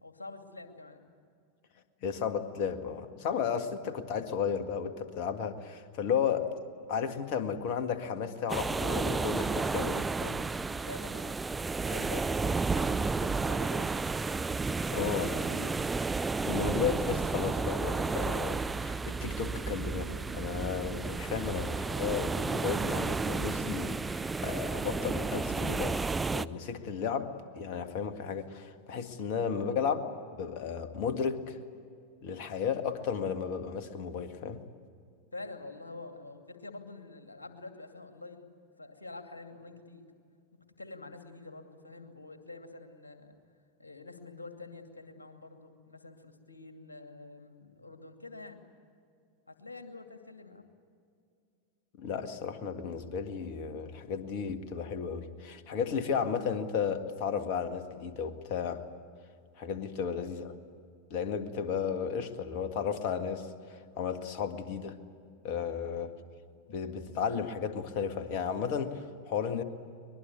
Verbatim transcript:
هي صعبة تلعب، اه صعبة، اصل انت كنت عيل صغير بقى وانت بتلعبها، فاللي هو عارف انت لما يكون عندك حماس تعرف تجيب اللعبة. اه الموضوع ده بس خلاص بقى. التيك توك كان بياخد، انا مش فاهم انا اه الموضوع ده كان بياخدني آه، افضل من خمس دقايق مسكت اللعب. يعني هفهمك حاجة، بحس ان انا لما باجي العب ببقى مدرك للحياة اكتر ما لما ببقى ماسك الموبايل، فاهم؟ فعلا والله، هو هو غير كده برضو ان الالعاب دلوقتي بقى فيها اونلاين، ففي العاب حاليا اونلاين كتير، ممكن تتكلم مع ناس جديده برضو، فاهم؟ وتلاقي مثلا آه، آه، ناس من دول تانية تتكلم معاهم برضو، مثلا فلسطين، آه، الاردن كده يعني، هتلاقي يعني دول كده تتكلم معاهم. لا الصراحة انا بالنسبة لي آه، الحاجات دي بتبقى حلوة قوي. الحاجات اللي فيها عامة ان انت تتعرف بقى على ناس جديدة وبتاع، الحاجات دي بتبقى لذيذة قوي. لانك بتبقى قشطة، اللي هو اتعرفت على ناس، عملت صحاب جديدة، آه، ب- بتتعلم حاجات مختلفة يعني عامة. حوار ان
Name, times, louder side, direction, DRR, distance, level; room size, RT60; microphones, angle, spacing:
voice 1, 0.0-1.0 10.9-11.4 11.8-13.9 14.7-15.6 29.1-29.3 35.3-38.5 38.8-40.0 40.8-43.4 43.8-48.6 49.5-50.6 59.8-60.0 65.7-66.1, left 3 dB, 75° left, 6 dB, 2.5 m, -47 dB
voice 2, 2.0-6.5 6.9-10.4 14.9-15.7 16.5-30.1 30.3-31.6 32.2-34.6 52.0-58.8 59.6-60.5 61.1-65.0 65.4-66.1 66.7-69.6, left 6 dB, 45° left, 8 dB, 1.8 m, -34 dB
sound 1, 8.5-26.5, right 4 dB, 10° right, 0.5 m, -32 dB
23.5 x 21.5 x 9.5 m, 2.4 s
figure-of-eight pair, 90°, 0 cm